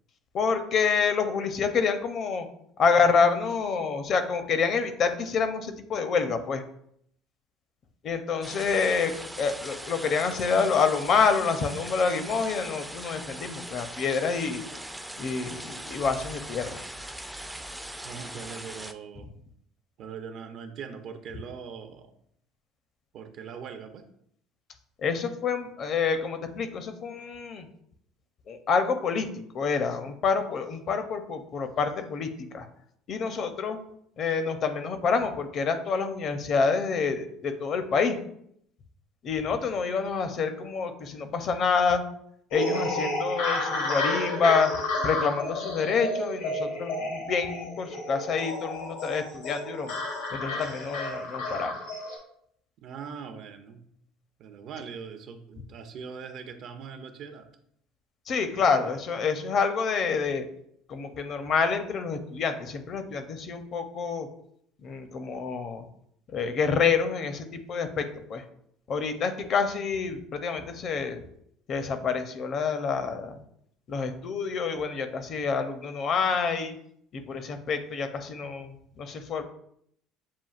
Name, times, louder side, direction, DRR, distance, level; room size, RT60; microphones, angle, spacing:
voice 1, 0.3-2.5 2.8-6.6 8.0-14.6 15.2-16.8 25.0-27.7 28.5-29.3 29.5-32.7 33.1-33.8 34.2-38.2 39.2-42.0 42.5-44.7 45.0-49.9 50.3-51.8 58.3-60.4 60.9-64.3 64.8-65.9 66.3-68.4 68.9-71.2 71.7-73.4 73.9-76.7 77.1-79.4, left 5 dB, 45° left, 8 dB, 0.5 m, -27 dB
sound 1, 8.4-18.9, right 1 dB, 5° right, 0.3 m, -40 dB
voice 2, 18.0-19.3 20.0-22.1 23.1-24.1 52.8-53.9 54.4-57.5 58.5-59.0, right 6 dB, 60° right, 7 dB, 0.5 m, -41 dB
sound 2, 42.5-52.2, left 2 dB, 90° left, 1.1 m, -31 dB
7.2 x 2.4 x 2.4 m, 0.70 s
supercardioid pair, 100°, 0 cm